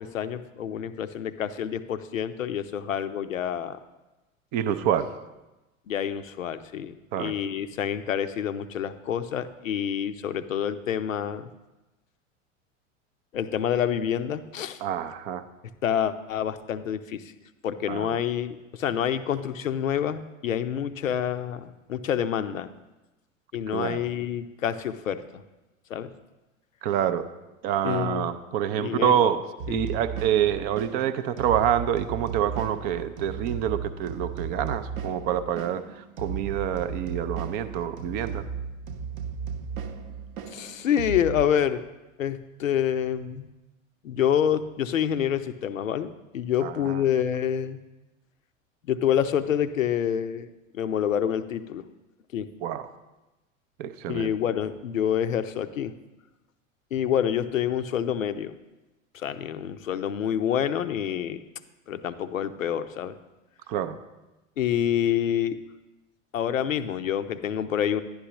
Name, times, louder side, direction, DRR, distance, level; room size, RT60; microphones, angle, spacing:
voice 1, 0.0-3.8 5.9-11.5 13.3-14.8 15.8-17.2 17.6-22.7 23.5-25.4 25.9-26.1 27.8-28.3 28.8-29.2 29.7-29.9 40.5-41.8 42.2-43.5 44.0-47.8 48.9-50.5 50.7-51.8 52.3-52.5 54.1-55.9 56.9-58.5 59.1-61.4 61.9-63.1 64.6-65.6 66.3-68.0, left 9 dB, 80° left, 11 dB, 0.6 m, -27 dB
voice 2, 4.5-5.1 7.1-7.3 14.8-15.4 17.9-18.2 23.7-24.0 26.8-27.3 27.6-29.4 29.7-35.8 36.2-38.4 46.6-47.0 52.6-52.9 53.8-54.3 63.7-64.0, right 10 dB, 25° right, 11 dB, 0.3 m, -27 dB
sound 1, 29.6-41.5, right 6 dB, 45° right, 0.7 m, -35 dB
11.0 x 10.5 x 2.9 m, 1.1 s
figure-of-eight pair, 85°, 39 cm